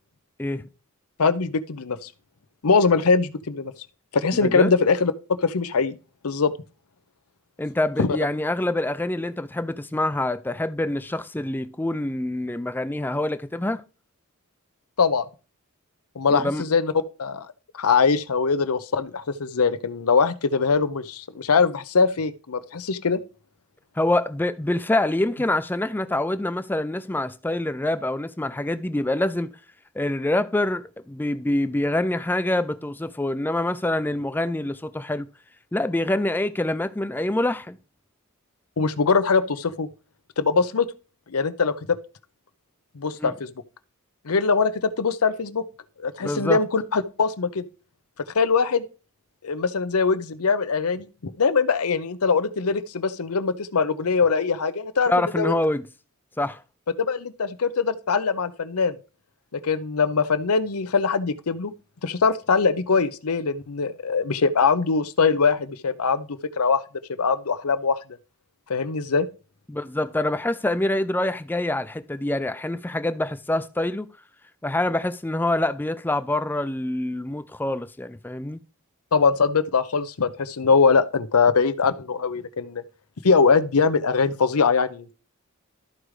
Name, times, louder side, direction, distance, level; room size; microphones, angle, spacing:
voice 1, 1.2-2.1 2.6-3.7 4.1-5.1 5.4-6.0 6.2-6.5 8.0-8.1 15.0-15.3 16.2-16.9 17.2-17.5 17.7-23.2 38.8-39.9 40.4-40.9 41.3-41.7 42.9-43.5 44.2-44.7 45.0-45.6 46.0-47.6 48.3-48.9 49.4-55.5 57.0-58.9 59.5-61.7 62.0-66.3 66.6-66.8 67.2-68.0 68.7-69.3 79.1-82.8 83.2-85.1, left 5 dB, 85° left, 0.7 m, -22 dB
voice 2, 4.3-4.7 7.6-13.8 16.3-16.7 24.0-29.5 30.0-35.3 35.7-37.8 43.2-43.3 46.2-46.6 55.1-55.9 56.4-56.6 69.7-74.1 74.6-78.6, left 1 dB, 10° left, 0.4 m, -26 dB
13.0 x 4.9 x 3.2 m
head